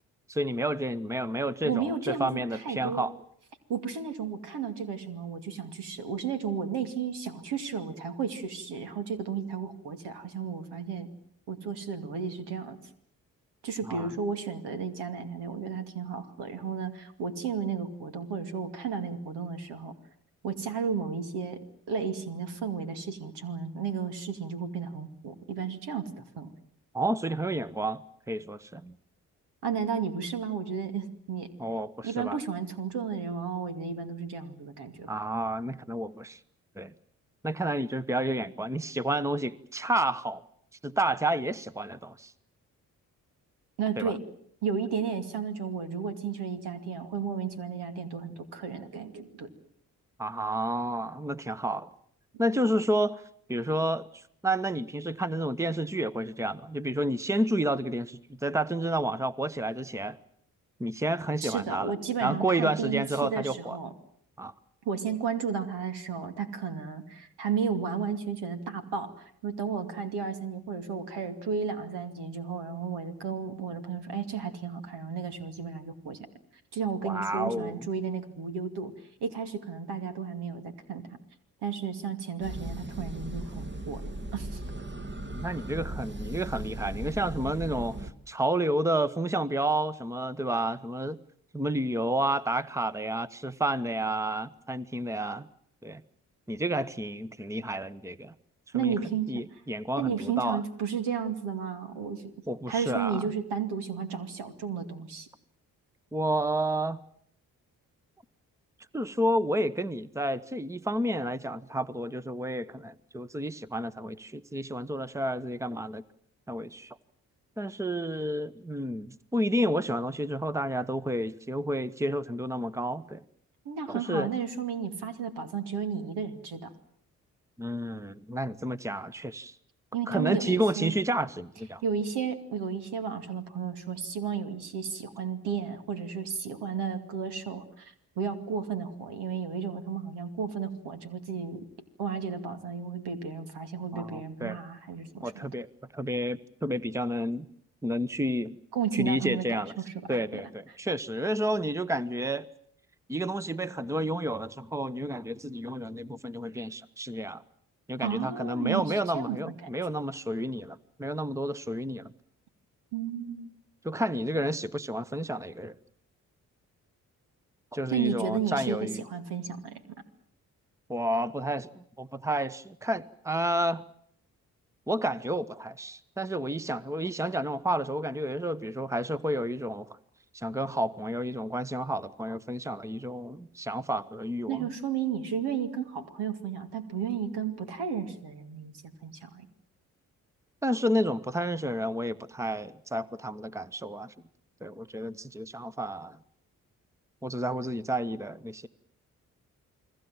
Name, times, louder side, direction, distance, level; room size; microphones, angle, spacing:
voice 1, 0.3-3.1 13.9-14.1 26.9-28.0 28.3-28.9 31.6-32.4 35.1-36.4 36.8-36.9 37.4-40.4 40.8-42.3 44.0-44.1 50.2-51.9 52.4-53.2 53.5-60.2 60.8-61.9 62.2-63.8 64.4-64.5 77.0-77.8 85.3-91.2 91.5-95.5 95.8-96.0 96.5-98.3 98.7-98.9 99.3-100.6 102.5-103.3 106.1-107.0 108.9-116.0 116.5-117.0 117.6-123.2 123.9-124.3 127.6-129.6 130.1-131.8 143.9-144.6 145.2-145.7 145.9-147.5 147.8-148.6 148.9-149.7 150.1-152.5 153.1-157.4 157.9-162.1 163.8-165.7 167.7-169.0 170.9-171.7 172.0-173.8 174.9-180.0 180.3-184.7 190.6-194.1 194.6-196.2 197.2-198.7, right 1 dB, 5° right, 1.1 m, -30 dB
voice 2, 1.6-3.0 3.7-11.1 11.5-12.8 13.6-19.9 20.4-26.5 29.6-31.5 32.0-35.1 43.8-44.2 44.6-49.5 52.6-52.7 61.4-63.9 64.8-76.2 76.7-78.9 79.2-81.1 81.6-84.6 98.7-99.5 100.0-102.3 102.7-105.3 123.6-126.7 129.9-130.9 131.8-141.6 142.0-145.5 148.7-150.4 158.0-159.7 162.9-163.5 167.9-169.8 184.5-188.7 189.0-189.5, right 6 dB, 75° right, 2.6 m, -33 dB
sound 1, 82.4-88.1, right 1 dB, 25° right, 1.9 m, -37 dB
29.5 x 20.5 x 7.6 m
hypercardioid pair, 45°, 40 cm